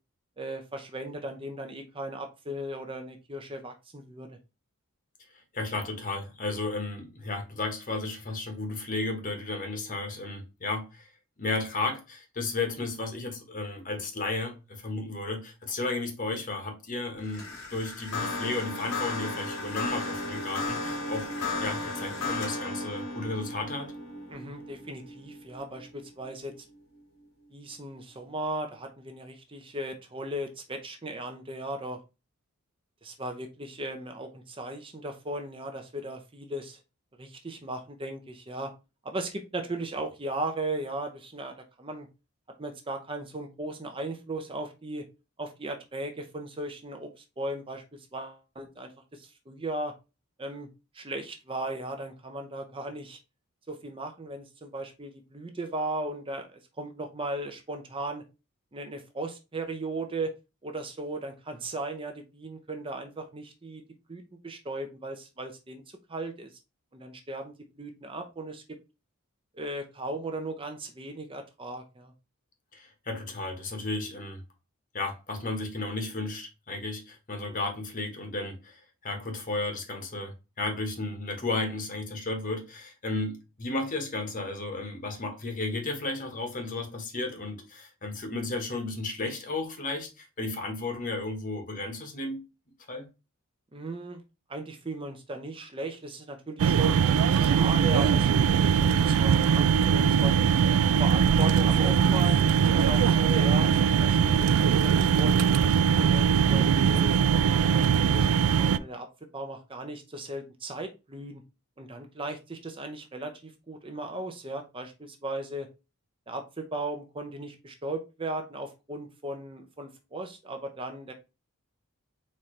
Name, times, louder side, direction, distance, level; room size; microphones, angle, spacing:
voice 1, 0.4-4.4 24.3-26.5 27.5-32.0 33.0-36.8 37.2-38.7 39.0-42.1 42.6-45.1 45.4-49.9 50.4-50.7 50.9-53.2 53.7-58.2 58.7-60.4 60.6-63.8 64.1-65.8 66.1-66.6 66.9-68.6 69.5-72.1 93.7-94.2 94.5-97.0 97.4-100.3 101.0-103.7 104.0-104.5 104.8-107.1 107.7-108.3 108.6-109.1 109.3-111.4 111.8-115.7 116.3-121.1, right 2 dB, 25° right, 0.6 m, -37 dB
voice 2, 5.5-11.1 11.4-21.3 21.6-23.9 72.7-74.4 74.9-92.4 92.9-93.1, left 2 dB, 35° left, 1.2 m, -33 dB
sound 1, 17.2-26.5, left 2 dB, 85° left, 2.5 m, -35 dB
sound 2, 96.6-108.8, right 7 dB, 80° right, 0.3 m, -22 dB
4.3 x 3.7 x 3.2 m
head